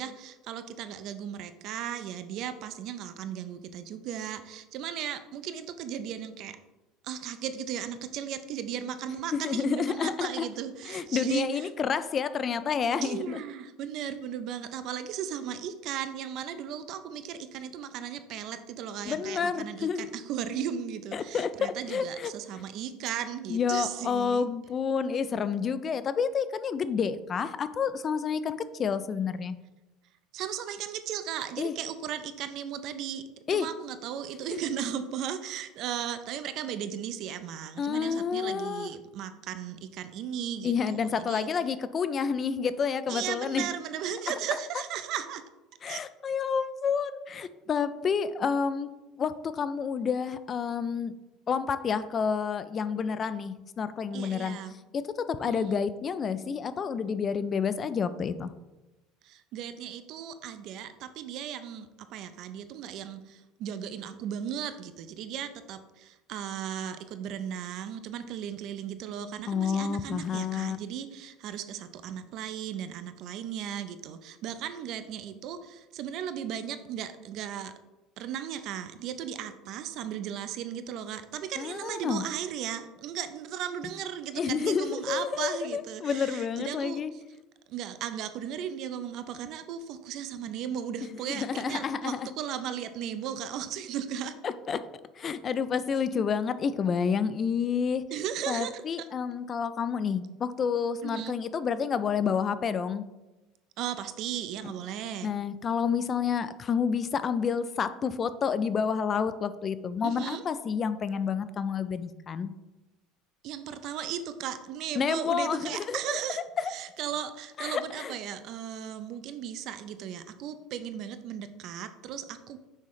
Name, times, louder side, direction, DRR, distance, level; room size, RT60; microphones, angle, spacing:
voice 1, 0.0-6.6 7.0-11.7 13.0-24.5 30.3-33.2 33.5-41.5 43.1-45.4 45.9-46.0 54.1-54.8 55.4-55.8 59.2-77.7 78.2-87.2 87.7-94.3 98.1-98.8 101.0-101.3 103.8-105.3 110.0-110.4 113.4-122.6, right 9 dB, 55° right, 10 dB, 0.6 m, -36 dB
voice 2, 9.3-10.5 10.9-13.4 19.0-20.1 21.1-22.3 23.5-29.6 31.6-31.7 33.5-33.7 37.8-38.9 40.6-43.7 45.8-48.9 49.2-51.1 51.5-54.6 54.9-58.5 69.5-70.8 81.6-82.2 84.3-87.1 91.2-92.3 94.4-94.8 95.2-98.0 98.5-103.0 105.2-112.5 115.0-116.2 116.6-116.7 117.6-118.1, left 6 dB, 35° left, 13 dB, 0.3 m, -29 dB
6.3 x 5.6 x 3.1 m, 1.0 s
cardioid pair, 125°, 0 cm